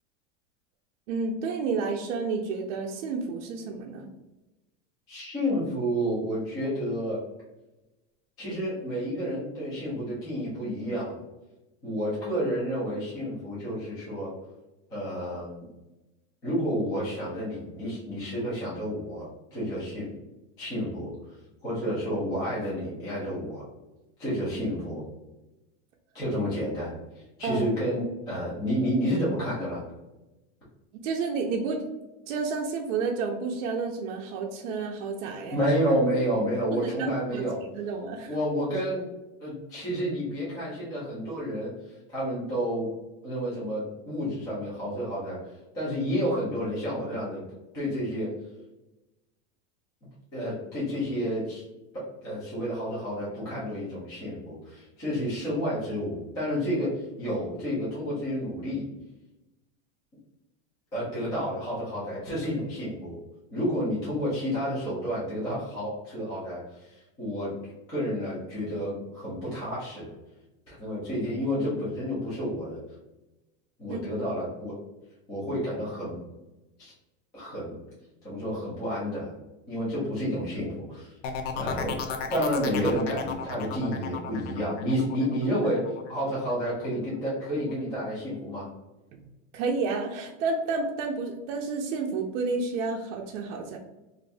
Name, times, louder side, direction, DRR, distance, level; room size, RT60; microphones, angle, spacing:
voice 1, 1.1-4.1 27.4-27.7 30.9-31.8 32.3-35.7 36.8-38.3 73.9-74.0 89.1-89.2 89.5-93.8, right 4 dB, 65° right, 1 dB, 0.5 m, -30 dB
voice 2, 5.1-7.2 8.4-11.2 11.8-14.3 14.9-15.7 16.4-19.2 19.5-20.1 20.6-21.1 21.6-23.6 24.2-25.0 26.1-28.0 28.3-29.8 35.5-37.6 38.2-39.1 39.4-42.9 43.2-47.4 47.7-48.3 50.3-51.6 51.9-58.8 60.9-63.2 63.5-67.5 67.9-70.1 70.7-72.8 73.8-74.7 75.3-76.2 76.8-76.9 77.3-77.8 78.2-79.3 79.7-81.1 81.5-81.9 82.3-85.8 86.1-88.7, equal, 10° left, -9 dB, 0.3 m, -30 dB
sound 1, 81.2-86.9 87.2-87.7, left 6 dB, 70° left, 0.6 m, -35 dB
2.6 x 2.5 x 3.2 m, 1.0 s
supercardioid pair, 180°, 39 cm